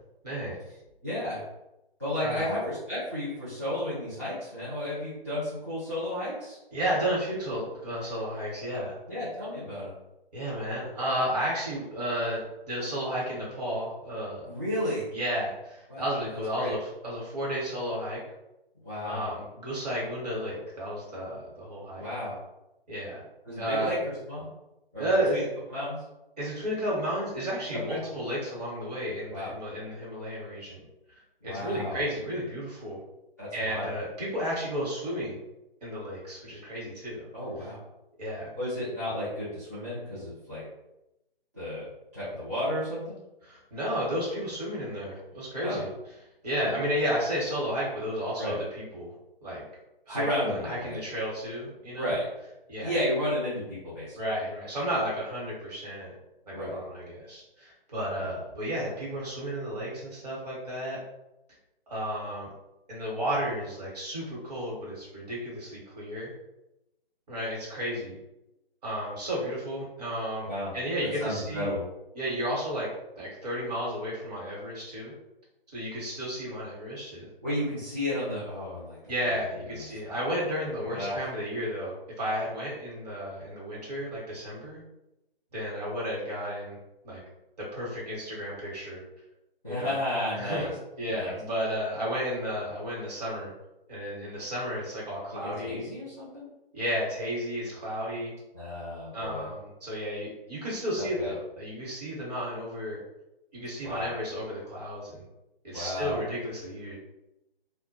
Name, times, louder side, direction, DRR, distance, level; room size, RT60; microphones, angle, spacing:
voice 1, 0.2-0.6 2.2-2.5 6.7-8.9 10.3-14.5 15.1-18.2 19.0-22.1 22.9-23.2 23.6-23.9 25.0-25.4 26.4-30.8 31.4-33.0 33.5-35.4 35.8-37.3 38.2-38.5 43.4-45.9 46.4-49.1 49.4-49.6 50.1-52.1 52.7-52.9 54.2-56.1 56.5-61.0 61.9-62.5 62.9-66.3 67.3-68.2 68.8-71.7 72.1-75.1 75.7-77.3 79.1-84.8 85.5-86.8 87.0-87.2 87.6-89.0 89.6-89.9 90.3-93.5 93.9-95.9 96.7-98.3 99.1-103.0 103.5-105.2 105.6-107.0, equal, 40° right, -5 dB, 1.0 m, -32 dB
voice 2, 1.0-1.4 2.0-6.6 9.1-9.9 14.5-15.0 15.9-16.8 18.8-19.4 22.0-22.3 23.5-24.5 24.9-25.4 25.7-26.0 27.7-28.0 29.3-29.5 31.4-32.0 33.4-33.9 37.3-37.8 38.6-40.6 41.5-41.9 42.1-43.2 45.6-45.8 46.6-46.7 48.4-48.6 50.1-51.0 51.9-52.2 52.8-54.2 56.5-56.8 58.2-58.3 70.4-70.7 71.2-71.8 77.4-79.4 80.9-81.3 89.6-90.7 91.1-91.3 95.3-96.5 98.5-99.5 101.0-101.3 103.8-104.1 105.7-106.2, left 1 dB, 15° right, -15 dB, 0.4 m, -33 dB
2.1 x 2.0 x 2.8 m, 0.92 s
figure-of-eight pair, 150°, 31 cm